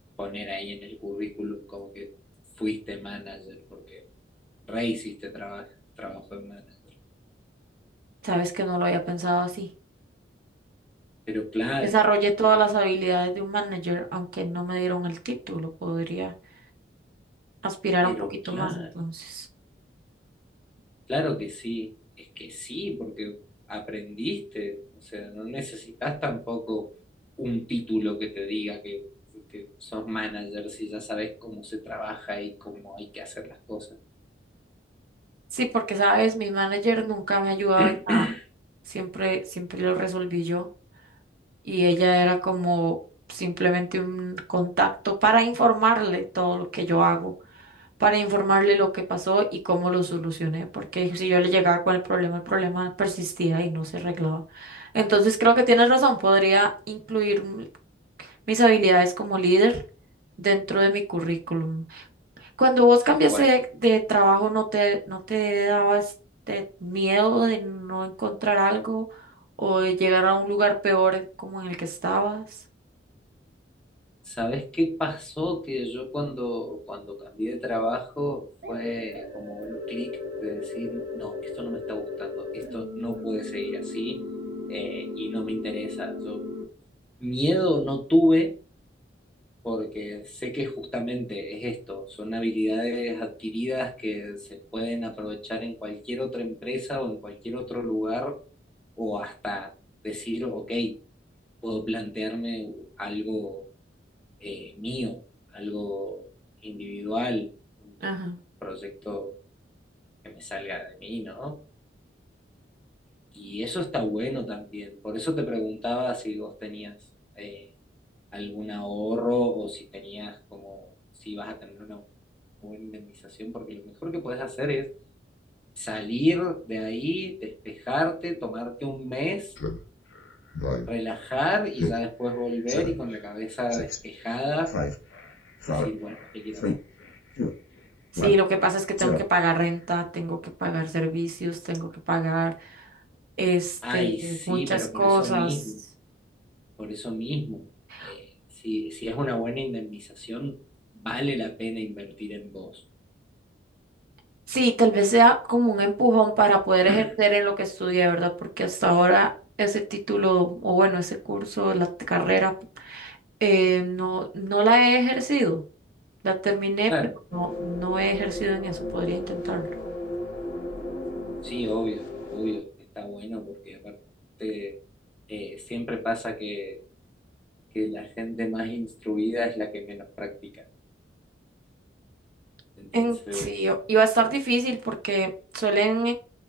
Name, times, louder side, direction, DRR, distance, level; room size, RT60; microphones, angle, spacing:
voice 1, 0.2-2.1 2.6-4.0 4.7-5.7 6.0-6.6 11.3-12.1 12.4-12.6 18.0-19.0 21.1-21.9 22.2-23.3 23.7-26.9 27.4-29.1 29.5-33.9 37.8-38.4 63.3-63.5 74.3-80.1 80.4-84.2 84.7-86.4 87.2-88.6 89.6-98.4 99.0-99.7 100.0-101.0 101.6-103.6 104.4-105.2 105.5-106.3 106.6-107.5 107.8-108.0 108.6-109.3 110.2-111.6 113.3-116.9 117.4-117.7 118.3-120.9 121.2-122.0 122.6-124.9 125.8-129.5 130.9-134.8 135.7-136.6 143.8-145.8 146.8-147.7 148.0-148.3 148.6-150.6 150.9-152.8 156.8-157.1 166.9-167.1 171.4-172.7 173.0-174.0 174.4-174.8 175.3-176.8 177.7-180.5 182.8-183.6, left 1 dB, 5° left, -2 dB, 0.6 m, -31 dB
voice 2, 8.2-9.7 11.9-16.3 17.6-18.2 18.4-19.5 35.5-38.2 38.9-40.7 41.7-43.0 43.3-47.3 48.0-57.7 58.2-59.8 60.4-62.0 62.6-66.0 66.5-69.0 69.6-72.4 108.0-108.4 138.2-142.5 143.4-145.5 147.9-148.1 154.5-158.3 158.6-159.3 159.6-162.5 162.8-163.2 163.4-165.6 166.2-166.9 167.3-169.7 182.9-186.1, right 2 dB, 55° right, 5 dB, 0.5 m, -23 dB
sound 1, 78.6-86.6, left 3 dB, 70° right, 1.0 m, -35 dB
Speech synthesizer, 129.6-129.8 130.2-130.3 130.5-130.9 131.2-131.3 131.8-132.0 132.3-132.4 132.7-133.0 133.7-134.0 134.7-135.2 135.6-136.2 136.6-136.8 137.4-137.5 138.2-138.6 139.0-139.5, left 3 dB, 85° left, 0.5 m, -28 dB
sound 2, 167.3-172.6, left 1 dB, 45° left, 0.7 m, -34 dB
3.3 x 2.1 x 2.2 m, 0.35 s
head